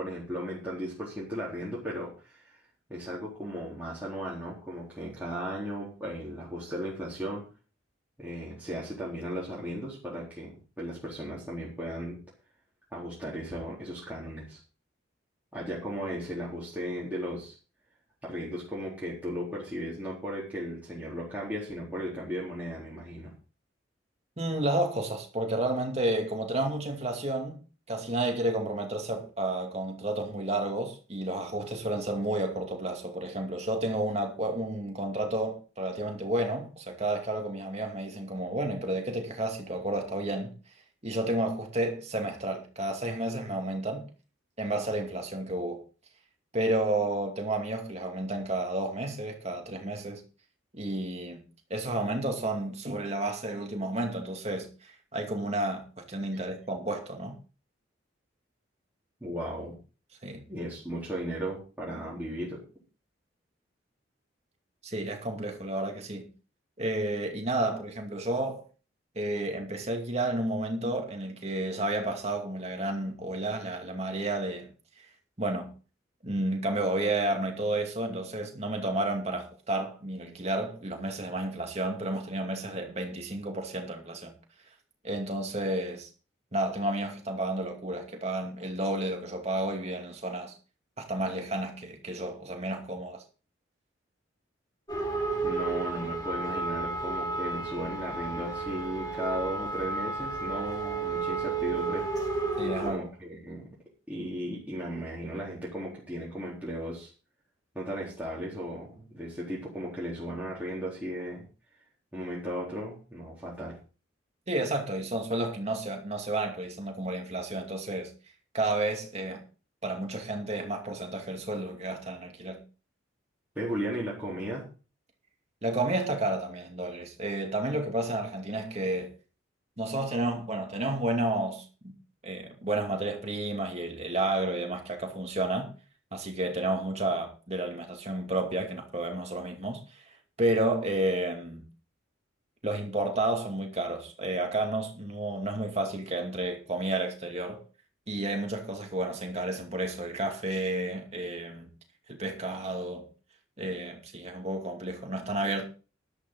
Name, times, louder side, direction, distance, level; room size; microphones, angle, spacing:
voice 1, 0.0-2.6 2.9-7.4 8.2-12.2 12.9-14.6 15.5-17.5 18.2-23.3 59.2-59.7 60.5-62.6 95.4-102.1 102.8-103.7 104.1-107.1 107.7-111.4 112.1-113.8 123.6-124.6, equal, 10° right, 4.1 m, -36 dB
voice 2, 24.4-27.6 27.9-40.5 41.0-44.1 44.6-45.8 46.5-50.2 50.7-51.4 51.7-54.7 55.1-57.4 60.2-60.4 64.8-66.3 66.8-68.6 69.2-74.7 75.4-75.7 76.2-84.3 85.0-86.1 86.5-90.6 91.0-93.2 102.6-103.0 114.5-118.1 118.5-119.4 119.8-122.6 125.6-129.1 129.8-131.9 132.2-135.7 136.1-140.0 140.4-141.6 142.6-147.6 148.1-151.7 152.1-153.1 153.6-155.6, right 1 dB, 35° right, 2.5 m, -31 dB
sound 1, 94.9-102.9, right 3 dB, 20° left, 4.7 m, -32 dB
13.0 x 12.0 x 4.1 m
head